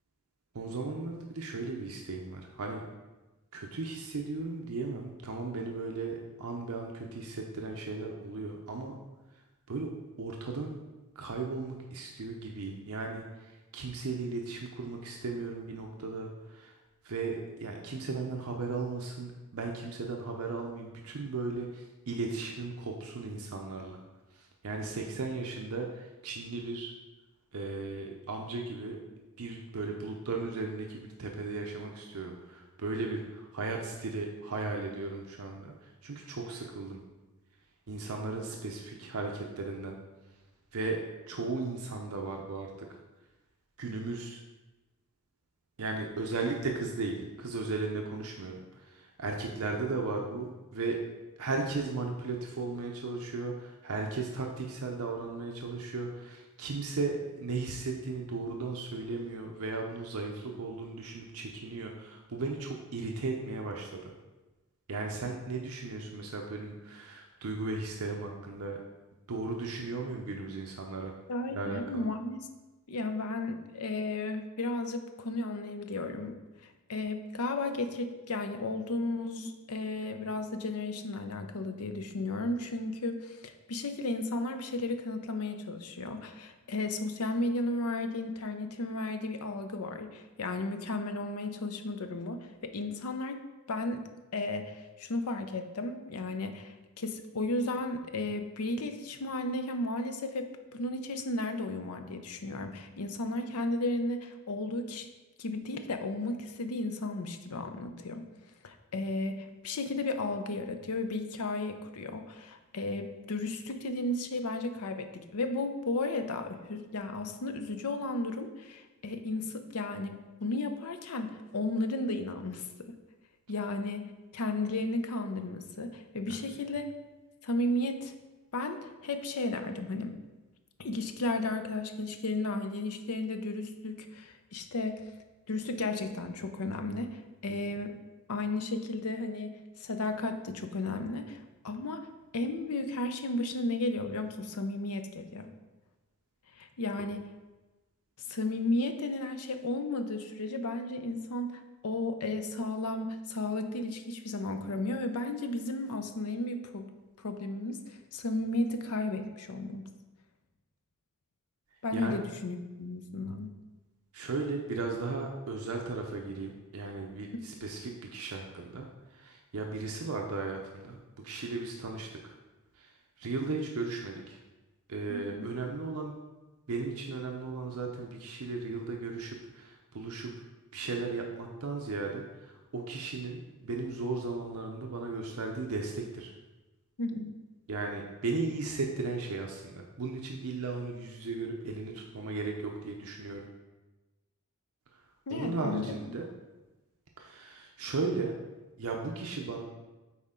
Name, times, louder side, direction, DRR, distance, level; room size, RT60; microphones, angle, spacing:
voice 1, 0.5-2.8 3.5-8.9 9.7-9.9 10.2-10.8 11.2-16.7 17.0-24.0 24.3-26.9 27.5-29.0 29.4-37.0 37.9-40.0 40.7-41.0 41.3-42.9 43.8-44.4 45.8-51.0 51.4-64.0 64.9-68.8 69.3-71.1 71.5-72.0 137.5-137.6 161.9-162.2 164.1-172.4 172.8-174.4 174.9-176.1 176.7-180.3 180.7-186.3 187.7-193.4 194.9-195.0 195.3-196.3 197.2-198.3 198.8-199.6, right 3 dB, 80° right, 1 dB, 0.7 m, -36 dB
voice 2, 71.3-72.4 72.9-76.4 76.9-93.4 93.7-94.1 94.3-105.1 105.4-108.3 108.6-122.9 123.5-124.1 124.3-126.9 127.4-128.1 128.5-130.2 130.8-135.0 135.5-138.0 138.3-142.0 142.3-145.5 146.6-147.3 148.3-156.9 157.2-159.9 161.8-163.5 167.3-167.4 175.1-175.5 187.0-187.3 195.3-196.2, left 2 dB, 90° left, 7 dB, 0.6 m, -34 dB
8.4 x 4.3 x 3.8 m, 1.1 s
head